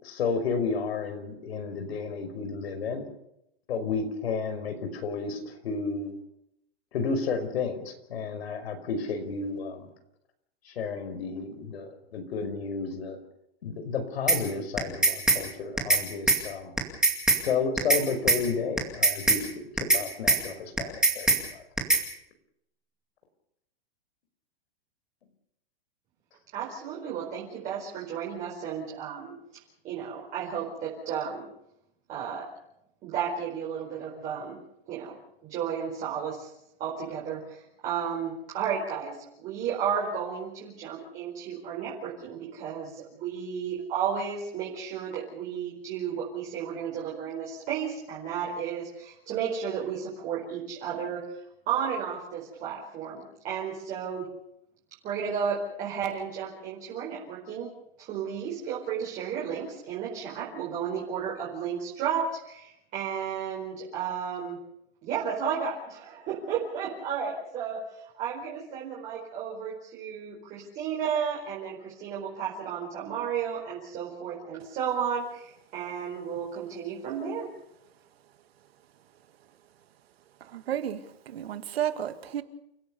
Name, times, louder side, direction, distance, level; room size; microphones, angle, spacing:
voice 1, 0.0-3.1 3.7-6.1 6.9-9.9 10.7-13.2 13.6-16.7 17.5-21.6, left 5 dB, 90° left, 5.2 m, -32 dB
sound 1, 14.3-14.4 14.8-15.4 15.8-16.0 16.3-16.4 16.8-17.4 17.8-18.0 18.3-18.4 18.8-19.4 19.8-20.0 20.3-20.4 20.8-21.4 21.8-22.0, right 2 dB, ahead, 2.3 m, -21 dB
voice 2, 26.5-29.3 29.8-31.5 32.1-32.5 33.0-34.6 34.9-35.2 35.4-36.5 36.8-51.2 51.7-54.3 55.0-57.7 58.0-64.6 65.0-77.5, right 7 dB, 25° right, 4.7 m, -33 dB
voice 3, 80.5-81.0 81.3-82.4, right 10 dB, 75° right, 2.1 m, -31 dB
29.0 x 16.0 x 6.9 m
supercardioid pair, 170°, 30 cm